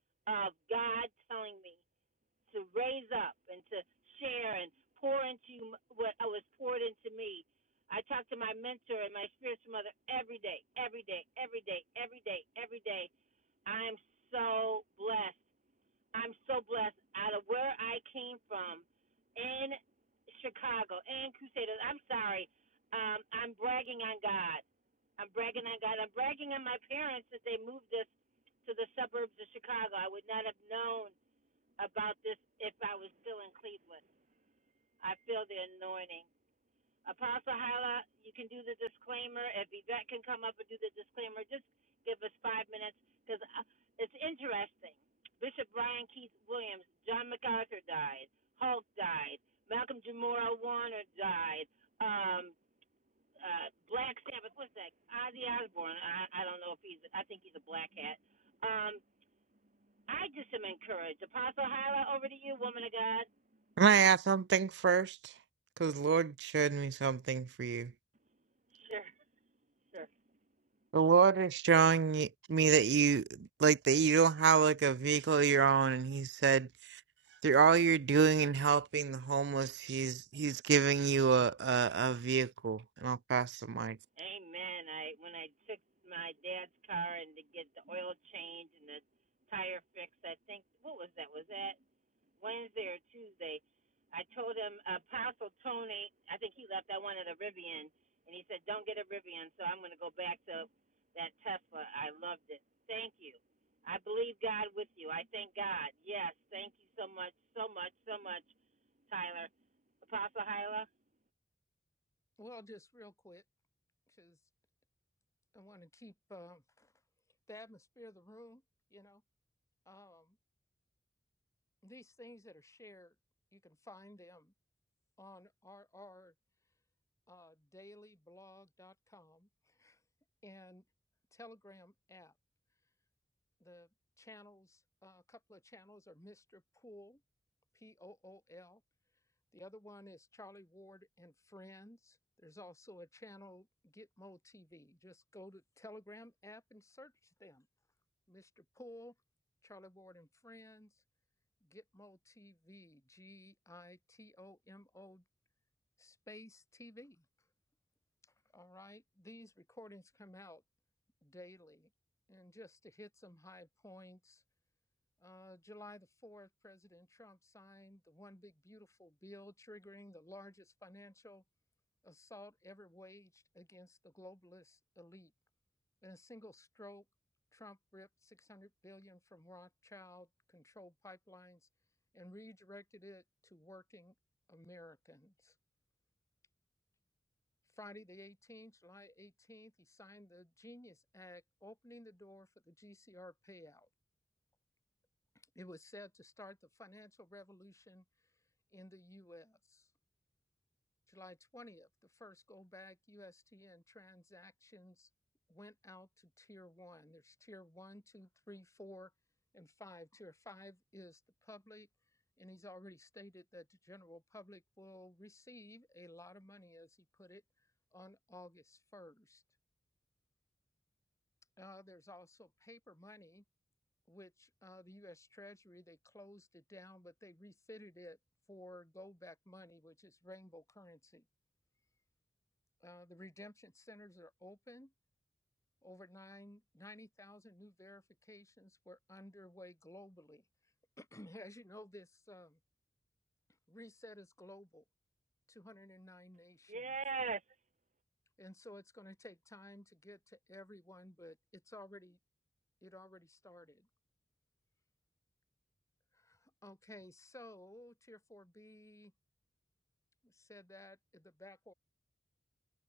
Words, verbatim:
of God telling me to raise up and to share and pour into what was poured into me. I talk to my mentor and my spiritual mother every day, every day, every day, every day, every day. I'm so blessed. I'm so blessed. Out of where I came from in Chicago, in Crusaders, I'm sorry. Um, I'm bragging on God. I'm bragging on God. I'm bragging on my parents that they moved us to the suburbs of Chicago. I would not have known about this if I was still in Cleveland. I feel the anointing. Apostle Hyla, you can do the disclaimer. If Yvette can come up and do the disclaimer, just give us five minutes because it's interesting. Bishop Brian Keith Williams, John MacArthur died. Hulk died. Malcolm Jamora Warner died. Um, uh, Black Sabbath, what's that? Ozzy Osbourne. I, I don't know if he's, I think he's a black hat. Um, I just am encouraged. Apostle Hyla, over to you, woman of God. Can I ask something first? Because the Lord showed me something for you. Sure, sure. The Lord is showing y- me that you, like, that you don't have, like, a vehicle of your own, and He said, through all you're doing and helping the homeless, He's He's giving you a, a, a vehicle. And I'll pass the mic. Amen. I when I took my dad's car and to get the oil change and the tire fixed, I think, what was that? Was that Wednesday or Tuesday? I told him, Apostle Tony, I think he left, I wanted a Rivian, and he said, don't get a Rivian, so I'm going to go back to that Tesla. I loved it. Thank you. I believe God with you. I thank God. Yes, thank you so much, so much, so much, Tyler. Apostle Hyla? Well, just real quick, because I want to keep uh, the atmosphere of the room, you know. Um, these things that are shared, you can find them on our, our uh, daily blog dot com and Telegram app. The channels, uh, a couple of channels are Mister Pool, P O O L. The other one is Charlie Ward and Friends. There's also a channel, Gitmo T V. Just go to Telegram app and search them. Mister Pool, Charlie Ward and Friends, Gitmo T V, G I T O M O space T V. All right, these recordings come out daily. And just to hit some high points, uh, July the fourth, President Trump signed the One Big Beautiful Bill, triggering the largest financial assault ever waged against the globalist elite. In a single stroke, Trump ripped six hundred billion dollars from Rothschild-controlled pipelines and redirected it to working Americans. Friday the eighteenth, July eighteenth, he signed the Genius Act, opening the door for the G C R payout. It was said to start the financial revolution in the U S. July twentieth, the first Go Back U S T N transactions went out to Tier one. There's Tier one, two, three, four, and five. Tier five is the public, and he's already stated that the general public will receive a lot of money, as he put it, on August first. Uh, there's also paper money, which uh, the U S Treasury, they closed it down, but they refitted it for Go Back money, which is rainbow currency. Uh, the redemption centers are open. Over ninety thousand new verifications were underway globally. As you know, this um, reset is global, two hundred nine nations. Yes. And so it's going to take time to get to everyone, but it's already, it already started. Okay, so Tier four B said that in the back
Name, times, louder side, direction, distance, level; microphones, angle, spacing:
voice 1, 0.3-1.8 2.5-3.8 4.1-4.7 5.0-7.4 7.9-13.1 13.7-14.0 14.3-15.3 16.1-18.8 19.4-19.8 20.3-22.5 22.9-24.6 25.2-28.1 28.7-31.1 31.8-34.0 35.0-36.2 37.0-38.0 38.3-40.9 41.2-41.6 42.1-42.9 43.3-43.6 44.0-44.9 45.4-48.3 48.6-49.4 49.7-51.7 52.0-52.5 53.4-57.4 57.7-58.2 58.6-59.0 60.1-63.3 68.7-69.1 69.9-70.1 84.2-85.8 86.0-89.0 89.5-91.8 92.4-93.6 94.1-97.9 98.3-100.7 101.1-102.6 102.9-103.4 103.8-106.7 107.0-108.4 109.1-109.5 110.1-110.9 246.7-247.4, right 4 dB, 45° right, 2.4 m, -39 dB
voice 2, 63.8-65.2 65.8-67.9 70.9-76.7 77.4-84.0, right 6 dB, 70° right, 0.4 m, -28 dB
voice 3, 112.4-113.4 114.1-114.4 115.5-116.9 117.5-118.6 118.9-119.2 119.9-120.4 121.8-123.2 123.5-124.5 125.2-126.3 127.3-130.0 130.4-130.8 131.3-132.3 133.6-133.9 134.2-137.2 137.7-138.8 139.5-147.7 148.3-149.2 149.6-151.0 151.6-155.2 156.0-157.3 158.2-160.6 161.2-161.9 162.3-164.4 165.2-171.4 172.0-175.3 176.0-177.1 177.5-181.7 182.1-184.1 184.5-185.6 187.7-193.9 195.4-198.1 198.7-199.9 201.1-205.1 205.5-209.1 209.5-211.9 212.4-219.4 221.6-223.4 224.1-228.2 228.5-231.3 232.8-234.9 235.8-240.5 241.0-242.6 243.7-244.8 245.5-247.0 248.4-252.2 252.8-253.9 256.1-259.1 260.2-261.7, left 1 dB, 15° left, 6.8 m, -55 dB
head